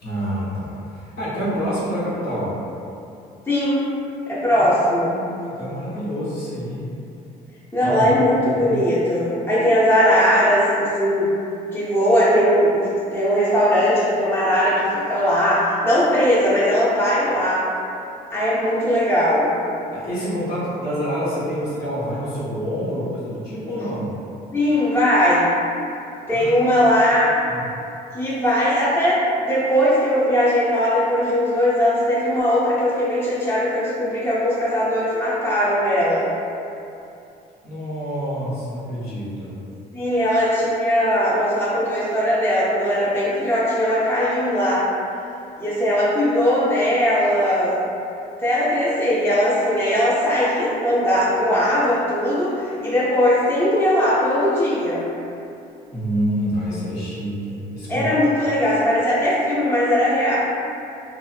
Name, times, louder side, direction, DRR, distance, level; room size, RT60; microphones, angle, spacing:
voice 1, 0.0-2.6 4.5-4.7 5.0-6.9 7.8-8.7 19.9-24.2 26.3-26.9 27.2-27.6 37.6-39.6 55.9-58.1, equal, 65° left, -9 dB, 0.9 m, -27 dB
voice 2, 3.5-3.9 4.3-5.1 7.7-11.3 11.7-17.7 18.3-19.5 24.5-25.5 26.3-27.3 28.1-36.3 39.9-44.9 45.6-47.8 48.4-55.1 57.9-60.4, equal, 15° left, -10 dB, 0.6 m, -19 dB
2.4 x 2.1 x 2.4 m, 2.6 s
cardioid pair, 110°, 17 cm